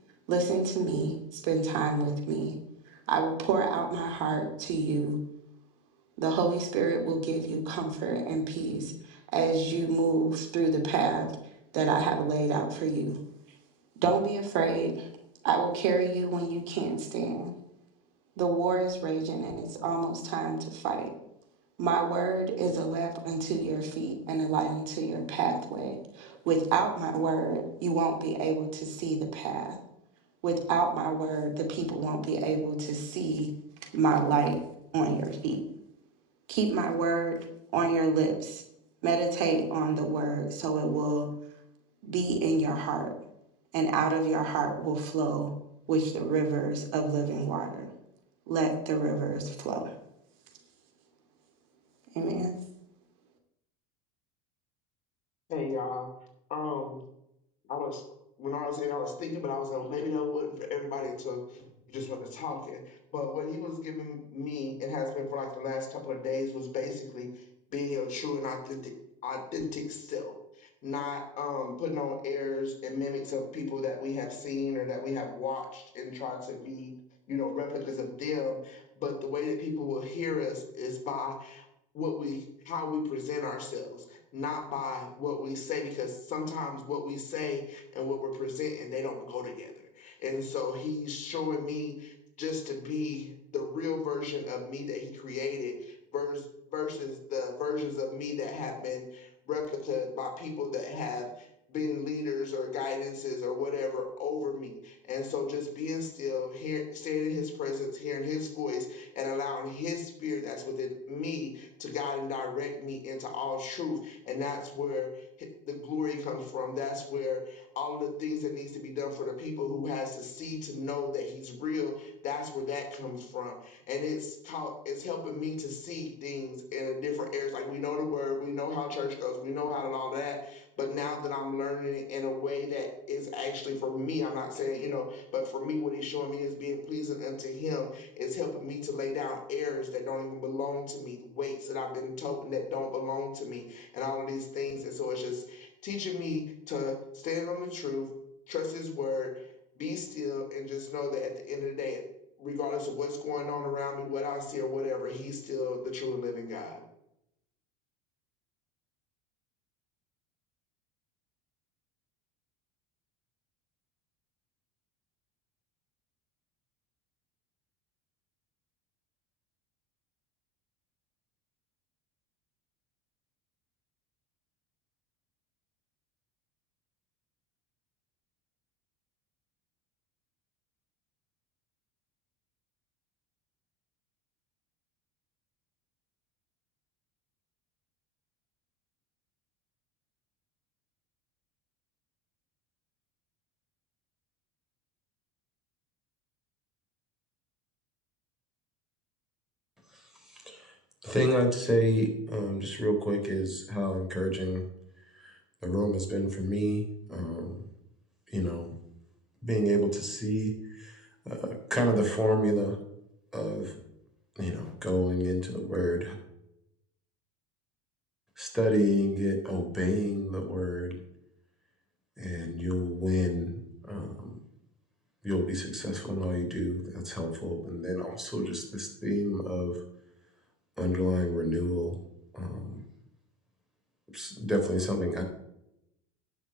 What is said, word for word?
Listen to me, spend time with me. I will pour out my heart to you. The Holy Spirit will give you comfort and peace as you move through the path that I have laid out for you. Don't be afraid. I will carry you when you can't stand. The war is raging and it's almost time to fight. My word is a lamp unto your feet and a light unto your pathway. Without my word, you won't be able to see the path. Without my word, the people won't be able to see my light on your feet. Keep my word on your lips. Meditate on the word so it will be in your heart, and out of your heart will flow with the rivers of living water. Let the rivers flow. Amen. Hey, y'all. Um, I was, when I was in, I was thinking, but I was going to maybe that wouldn't for everybody until you just went to talking. But what he was giving me, and has been for like the last couple of days, was basically being your true and authentic, authentic self. Not um, putting on airs and mimics of people that we have seen or that we have watched and try to be, you know, replicas of them. But the way that people will hear us is by what we how we present ourselves, not by what we say, because sometimes what we say and what we're presenting, they don't go together. And so he's showing me just to be the real version of me that he created versus versus the versions of me that have been replicated by people that have been leaders or guidances or whatever over me. And so just being still, here, staying in his presence, hearing his voice, and allowing his spirit that's within me to guide and direct me into all truth. And that's where the glory comes from. That's where all of the things that needs to be done for the people who has to see to know that he's real, that's where that comes from. And it's called, it's helping me to see things in a different areas. Like, we know the word, we know how church goes, we know how to all that. But now that I'm learning it in a way that is actually for me, I'm not saying, you know, but for me, what he's showing me is being pleasing unto him. It's helping me to lay down errors that don't even belong to me, weights that I've been told that don't belong to me, and all of these things. And so it's just teaching me to stand on the truth, trust his word, be still, and just know that at the end of the day, regardless of what's going on around me, what I see or whatever, he's still the true and living God. The thing I'd say, um, just real quick, is how encouraging the room has been for me. Um, you know, being able to see uh, kind of the formula of, you know, going into the word, studying it, obeying the word, and you'll win. Um, you'll be successful in all you do. That's helpful. And then also just this theme of underlying renewal. Um, it's definitely something I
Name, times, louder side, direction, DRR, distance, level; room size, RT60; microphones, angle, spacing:
voice 1, 0.3-2.6 2.8-5.2 6.2-13.2 13.5-13.6 14.0-15.1 15.4-17.5 18.4-21.2 21.8-29.8 30.4-34.6 34.9-35.7 36.5-37.5 37.7-38.6 39.0-41.3 42.0-43.2 43.7-45.5 45.9-47.9 48.5-50.0 52.1-52.6, right 4 dB, 70° right, 5 dB, 2.6 m, -28 dB
voice 2, 55.5-56.1 56.5-57.0 57.7-58.1 58.4-61.7 61.9-67.4 67.7-77.0 77.3-81.7 81.9-148.1 148.5-152.1 152.4-156.9, left 5 dB, 45° left, 5 dB, 3.0 m, -34 dB
voice 3, 199.9-200.7 201.0-204.6 205.1-206.8 207.1-207.6 208.3-208.7 209.4-212.8 213.3-213.8 214.4-216.2 218.4-221.0 222.2-224.3 225.2-229.8 230.8-232.0 232.3-232.8 234.1-235.2, equal, ahead, 1 dB, 4.2 m, -29 dB
11.0 x 6.6 x 7.4 m, 0.78 s
supercardioid pair, 110°, 17 cm